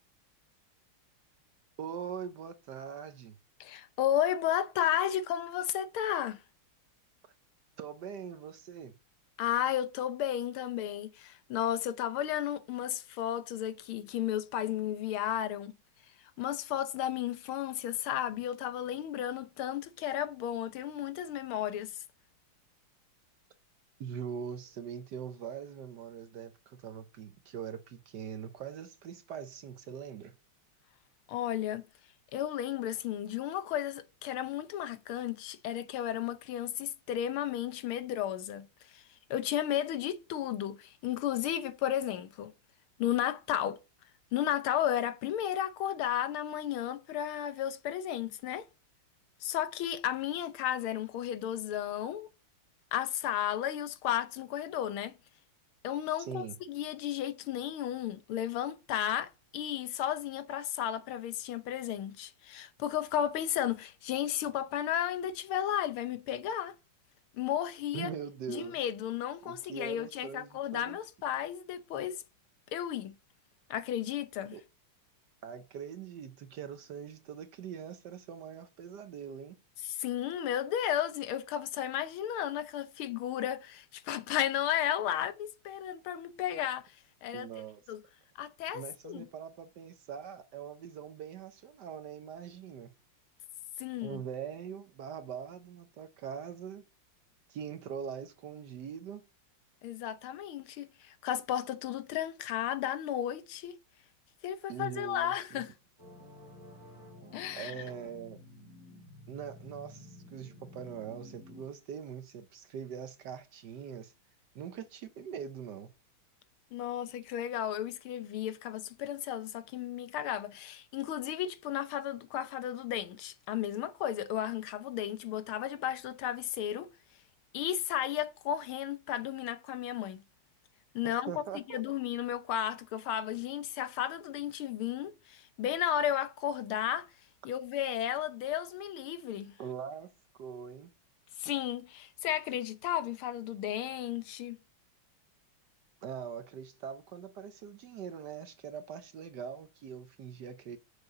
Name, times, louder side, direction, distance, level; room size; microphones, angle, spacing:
voice 1, 1.8-3.4 7.8-8.9 24.0-30.3 56.3-56.5 67.9-68.8 69.4-71.0 74.5-74.6 75.4-79.6 87.3-87.8 88.7-92.9 94.0-96.8 97.5-99.2 104.7-105.6 107.5-108.4 109.3-114.1 114.5-115.9 131.0-131.8 139.6-140.1 140.4-140.9 146.0-150.8, right 8 dB, 65° right, 1.2 m, -42 dB
voice 2, 3.6-6.4 9.4-15.7 16.4-22.0 31.3-31.8 32.3-42.5 43.0-43.8 44.3-48.7 49.4-52.3 52.9-55.1 55.8-66.7 67.3-68.1 68.5-72.2 72.7-73.1 73.7-74.6 79.8-87.0 87.2-87.5 87.9-88.0 88.4-89.3 93.8-94.2 99.8-103.7 104.4-105.7 107.3-107.7 116.7-126.9 127.5-130.2 130.9-137.1 137.4-139.6 141.4-144.6, left 11 dB, 85° left, 1.7 m, -33 dB
sound 1, 106.0-111.6, left 1 dB, 10° right, 2.4 m, -52 dB
7.0 x 6.4 x 6.6 m
omnidirectional pair, 2.3 m